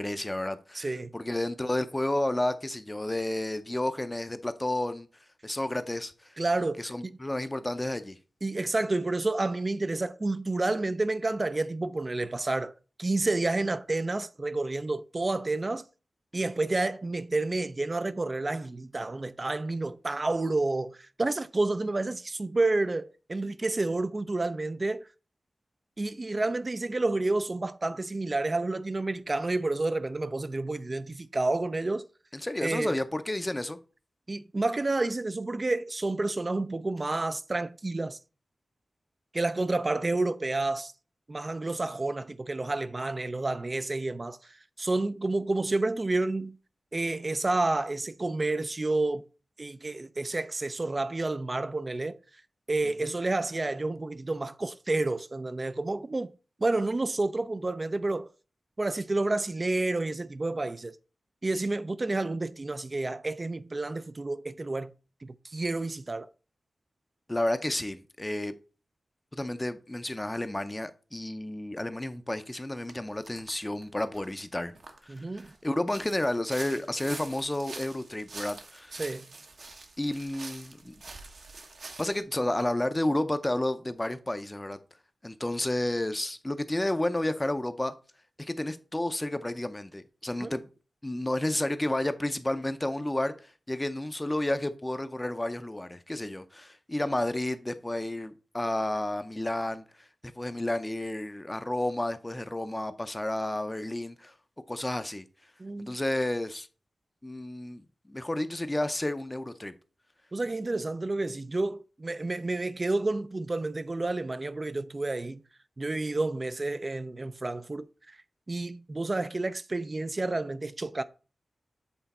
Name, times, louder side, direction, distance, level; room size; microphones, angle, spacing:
voice 1, 0.0-5.1 5.4-6.4 6.8-8.2 32.3-33.8 53.0-53.1 67.3-68.5 69.3-74.7 75.0-78.9 80.0-81.0 82.0-84.8 85.2-87.9 88.4-90.6 91.0-104.3 104.7-105.2 105.8-106.7 107.2-109.7, left 1 dB, 15° left, 0.5 m, -31 dB
voice 2, 0.7-1.1 6.4-7.1 8.4-12.7 13.0-15.8 16.3-25.1 26.0-32.1 32.6-33.0 34.3-38.2 39.3-40.9 41.3-44.4 44.8-46.6 46.9-49.2 49.6-52.2 52.7-56.3 56.6-58.3 58.8-61.0 61.4-64.9 65.2-66.3 75.1-75.5 78.9-79.3 90.4-90.6 105.6-106.0 110.3-115.4 115.8-118.2 118.5-121.0, right 2 dB, 35° right, 0.4 m, -30 dB
sound 1, 72.9-73.0 73.2-73.5 73.8-75.6 75.9-82.2, right 3 dB, 70° right, 1.1 m, -45 dB
8.0 x 3.3 x 4.1 m
wide cardioid pair, 95°, 0 cm